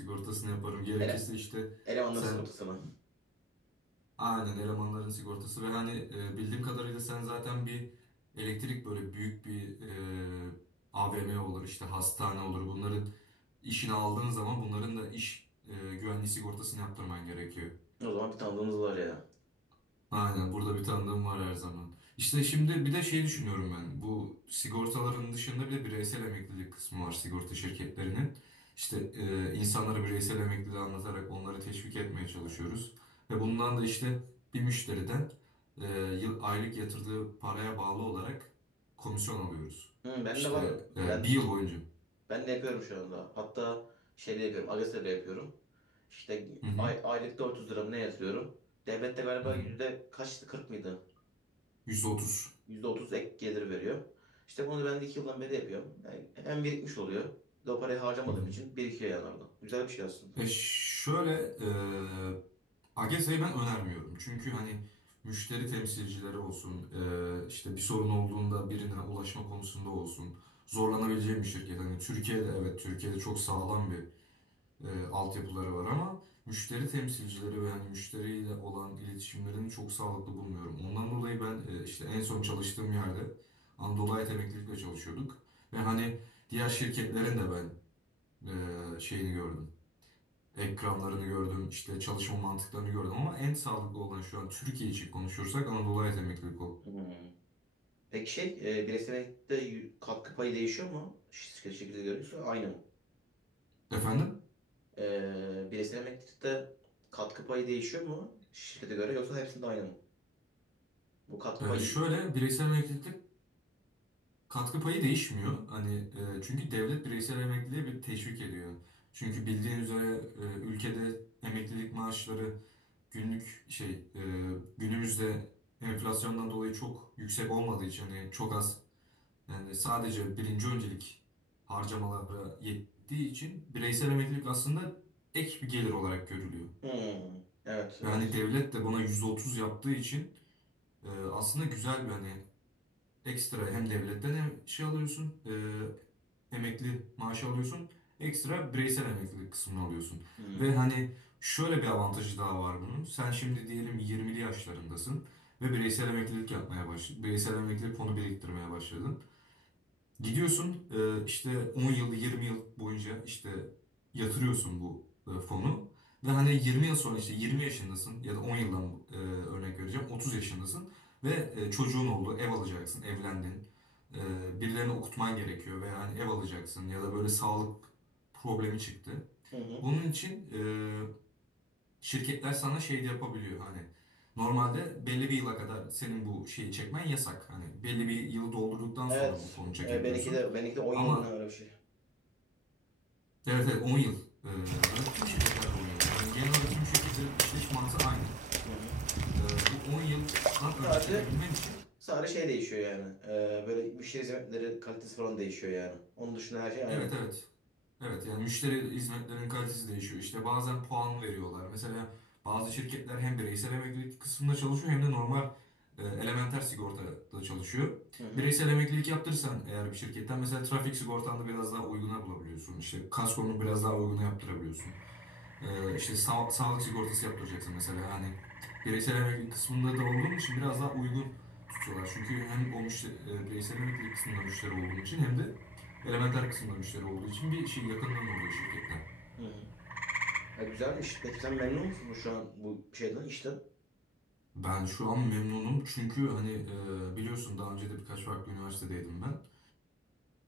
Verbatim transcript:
sigortasını yaparım. Gerekirse işte Elemanların sen sigortası mı? aynen elemanların sigortası ve hani e, bildiğim kadarıyla sen zaten bir elektrik böyle büyük bir e, A V M olur işte hastane olur bunların işini aldığın zaman bunların da iş e, güvenliği sigortasını yaptırman gerekiyor. O zaman bir tanıdığınız var ya. Aynen burada bir tanıdığım var her zaman. İşte şimdi bir de şey düşünüyorum ben. Bu sigortaların dışında bir de bireysel emeklilik kısmı var sigorta şirketlerinin. İşte e, insanlara bireysel emekliliği anlatarak onları teşvik etmeye çalışıyoruz. Ve bundan da işte bir müşteriden e, yıl aylık yatırdığı paraya bağlı olarak komisyon alıyoruz. Hı, ben de var. İşte e, bir Ben yıl boyunca. ben de yapıyorum şu anda. Hatta şeyde yapıyorum. Agese'de yapıyorum. İşte Hı hı. ay, aylık dört yüz lira mı ne yazıyorum. Devlette Hı galiba hı. yüzde kaçtı? kırk mıydı? yüzde otuz. yüzde otuz ek gelir veriyor. İşte bunu ben de iki yıldan beri yapıyorum. Yani hem birikmiş oluyor. Bir de o parayı Hı harcamadığım hı. için birikiyor yanlarda. Güzel bir şey aslında. E şöyle e, AGESA'yı ben önermiyorum. Çünkü hani müşteri temsilcileri olsun, e, işte bir sorun olduğunda birine ulaşma konusunda olsun, zorlanabileceğim bir şirket. Hani Türkiye'de evet Türkiye'de çok sağlam bir e, altyapıları var ama müşteri temsilcileri ve hani müşteriyle olan iletişimlerini çok sağlıklı bulmuyorum. Ondan dolayı ben e, işte en son çalıştığım yerde Anadolu Hayat Emeklilikle çalışıyorduk ve hani diğer şirketlerin de ben e, şeyini gördüm. Ekranlarını gördüm, işte çalışma mantıklarını gördüm ama en sağlıklı olan şu an Türkiye için konuşursak Anadolu Hayat Emeklilik o. Hmm. Peki şey, e, bireysel emeklilikte y- katkı payı değişiyor mu? Şirket şekilde görüyorsa aynı mı? Efendim? E, bireysel emeklilikte katkı payı değişiyor mu şirkete göre yoksa hepsinde aynı mı? Bu katkı E, payı. şöyle bireysel emeklilikte katkı payı değişmiyor. Hani e, çünkü devlet bireysel emekliliğe bir teşvik ediyor. Çünkü bildiğin üzere e, ülkede emeklilik maaşları günlük şey e, günümüzde enflasyondan dolayı çok yüksek olmadığı için hani çok az yani sadece birinci öncelik harcamalara yettiği için bireysel emeklilik aslında ek bir gelir olarak görülüyor. Hmm. Evet, Yani evet. devlet de buna yüzde otuz yaptığı için e, aslında güzel bir hani ekstra hem devletten hem şey alıyorsun, e, emekli maaşı alıyorsun, ekstra bireysel emeklilik kısmını alıyorsun. Ve Hmm. hani şöyle bir avantajı daha var bunun. Sen şimdi diyelim yirmili yaşlarındasın ve bireysel emeklilik yapmaya başladın. Bireysel emeklilik fonu biriktirmeye başladın. Gidiyorsun e, işte on yıl, yirmi yıl boyunca işte yatırıyorsun bu e, fonu. Ve hani yirmi yıl sonra işte yirmi yaşındasın ya da on yıldan e, örnek vereceğim otuz yaşındasın ve e, çocuğun oldu, ev alacaksın, evlendin. E, birilerini okutman gerekiyor veya hani ev alacaksın ya da böyle sağlık problemi çıktı. Hı hı. Bunun için e, şirketler sana şey de yapabiliyor hani normalde belli bir yıla kadar senin bu şeyi çekmen yasak. Hani belli bir yılı doldurduktan sonra bu Evet. fonu E, benimki çekebiliyorsun. de benimki de on yıl mı ne Ama öyle bir şey. evet evet on yıl e, tüm şirketlerde on yıl. Yani genel olarak tüm şirketlerin işleyiş mantığı aynı. Hı hı. E, bu on yıldan önce Sadece çekebilmen için sadece şey değişiyor yani. E, böyle müşteri hizmetleri kalitesi falan değişiyor yani. Onun dışında her şey aynı. evet evet. Evet yani müşteri hizmetlerinin kalitesi değişiyor. İşte bazen puan veriyorlar. Mesela bazı şirketler hem bireysel emeklilik kısmında çalışıyor hem de normal e, elementer sigortada çalışıyor. Hı hı. Bireysel emeklilik yaptırırsan eğer bir şirketten mesela trafik sigortanı biraz daha uyguna bulabiliyorsun. İşte kaskonu biraz daha uyguna yaptırabiliyorsun. E, işte sağ- sağlık sigortası yaptıracaksın mesela hani bireysel emeklilik kısmında da olduğun için biraz daha uygun tutuyorlar. Çünkü hem o müşteri, e, bireysel emeklilik kısmında müşteri olduğun için hem de elementer kısmında müşteri olduğu için bir şey yakından oluyor şirketten. Hı hı. Ya güzelmiş. Peki sen memnun musun bu şu an bu şeyden işten? Ben şu an memnunum çünkü hani e, biliyorsun daha önce de birkaç farklı üniversitedeydim ben.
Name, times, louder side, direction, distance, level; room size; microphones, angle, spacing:
voice 1, 0.0-1.7 2.2-2.4 2.8-2.9 4.2-7.9 8.3-10.6 10.9-13.1 13.6-15.4 15.6-17.7 20.1-34.2 34.5-35.3 35.8-38.4 39.0-39.9 40.3-41.8 46.6-46.9 49.4-49.7 51.9-52.5 58.3-58.5 60.4-62.4 63.0-64.9 65.2-74.1 74.8-83.3 83.8-85.3 85.7-87.7 88.4-89.7 90.5-96.7 103.9-104.4 111.6-113.2 114.5-118.8 119.1-122.6 123.1-125.5 125.8-128.7 129.5-131.1 131.7-132.8 133.1-135.0 135.3-136.7 138.0-140.3 141.0-142.4 143.2-145.9 146.5-147.9 148.2-159.2 160.2-163.7 164.1-165.0 165.3-165.9 166.2-173.6 174.1-177.7 178.3-179.6 179.8-181.1 182.0-183.9 184.4-190.4 190.9-191.3 193.4-198.4 199.3-200.3 200.6-201.8 206.9-207.4 208.0-215.6 216.0-228.4 228.8-231.3 231.8-235.6 236.0-239.0 244.5-249.4, equal, 25° right, 3.6 m, -35 dB
voice 2, 1.9-2.8 18.0-19.2 40.0-40.7 41.0-41.5 42.3-43.8 44.2-45.5 46.1-48.5 48.9-51.0 52.7-54.0 54.5-57.3 57.6-60.4 96.8-97.3 98.1-102.8 105.0-106.1 106.4-106.6 107.1-109.9 111.3-111.9 136.8-137.4 137.6-138.2 150.4-150.7 179.5-179.8 189.1-191.8 198.7-198.9 200.8-201.2 202.0-207.1 218.2-218.5 239.4-239.7 240.6-243.6, right 1 dB, 65° right, 2.6 m, -37 dB
sound 1, 194.7-201.8, right 6 dB, 40° right, 0.5 m, -34 dB
sound 2, 224.8-242.4, right 1 dB, 10° right, 0.8 m, -45 dB
7.0 x 4.6 x 5.3 m
head